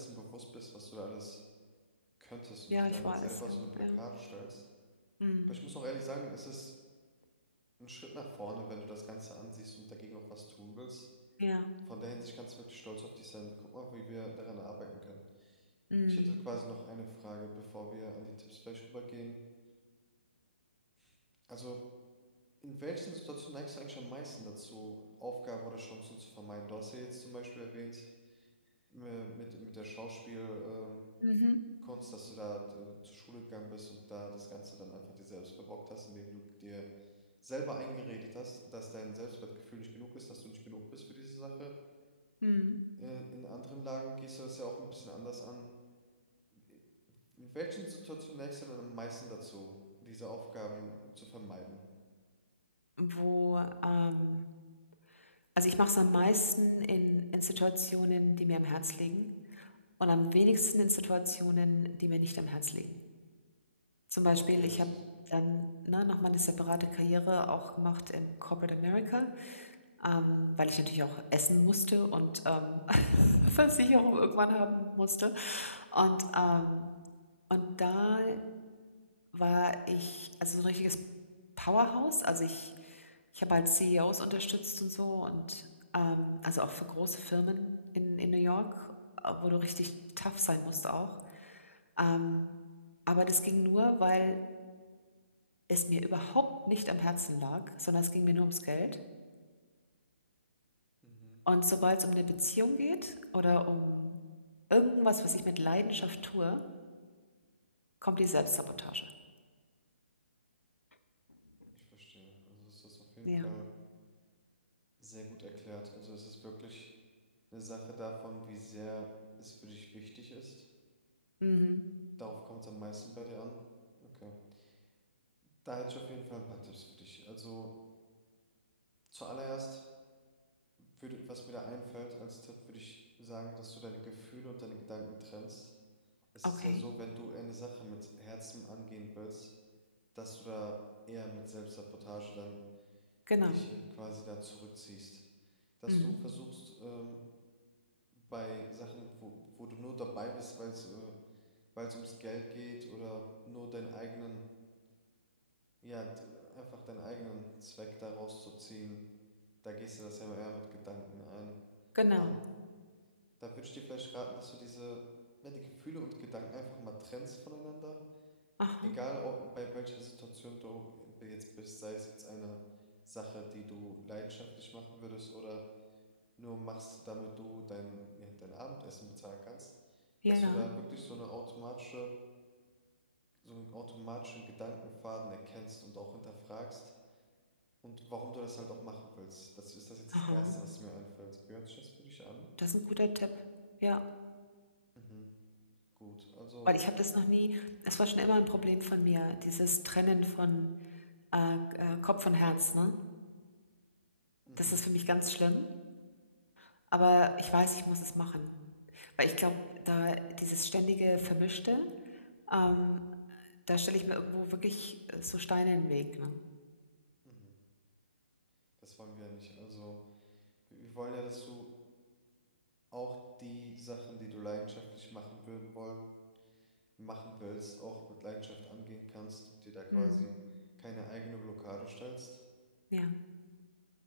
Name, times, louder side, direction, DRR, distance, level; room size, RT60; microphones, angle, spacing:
voice 1, 0.0-1.4 2.2-4.6 5.5-6.7 7.8-11.1 11.9-15.6 16.1-19.4 21.0-21.1 21.5-21.8 22.6-28.1 28.3-28.5 28.9-31.0 31.8-36.8 37.4-41.7 43.0-45.7 46.5-46.8 47.4-51.8 64.4-65.0 101.0-101.4 111.7-113.7 115.0-116.9 117.5-119.1 119.4-120.7 122.2-123.6 123.9-124.7 125.6-127.7 129.1-129.8 130.8-135.7 136.3-139.5 140.1-140.8 141.1-142.6 143.5-145.2 145.8-147.2 148.3-151.1 151.8-154.4 155.8-159.0 159.6-161.6 162.2-162.4 163.4-165.0 165.4-168.0 168.8-172.6 173.1-175.6 176.4-179.7 180.3-182.1 183.4-186.8 187.8-192.5 195.0-195.3 196.0-196.7 204.5-204.9 217.2-217.6 218.8-220.0 220.7-221.7 222.9-226.1 227.0-230.3 230.8-232.4, right 2 dB, ahead, -3 dB, 1.2 m, -46 dB
voice 2, 2.7-4.0 5.2-5.6 11.4-11.7 15.9-16.4 31.2-31.6 42.4-42.8 53.0-54.4 55.6-59.3 59.6-59.7 60.0-63.0 64.1-64.9 65.3-76.9 77.5-78.4 79.3-81.0 81.6-85.6 85.9-88.9 89.2-91.6 92.0-92.5 93.1-94.4 95.7-98.9 101.5-104.2 104.7-106.6 108.0-109.0 113.2-113.5 121.4-121.8 136.4-136.8 143.3-143.6 145.9-146.2 161.9-162.4 168.6-168.9 180.2-180.7 190.1-190.5 192.6-193.3 193.8-194.0 196.7-200.7 201.3-203.0 204.6-205.7 206.9-208.6 208.9-209.5 209.9-211.9 212.5-213.0 213.3-216.4 229.9-230.3 232.9-233.1, left 2 dB, 90° left, 11 dB, 0.6 m, -30 dB
12.5 x 12.0 x 2.2 m, 1.5 s
figure-of-eight pair, 135°, 7 cm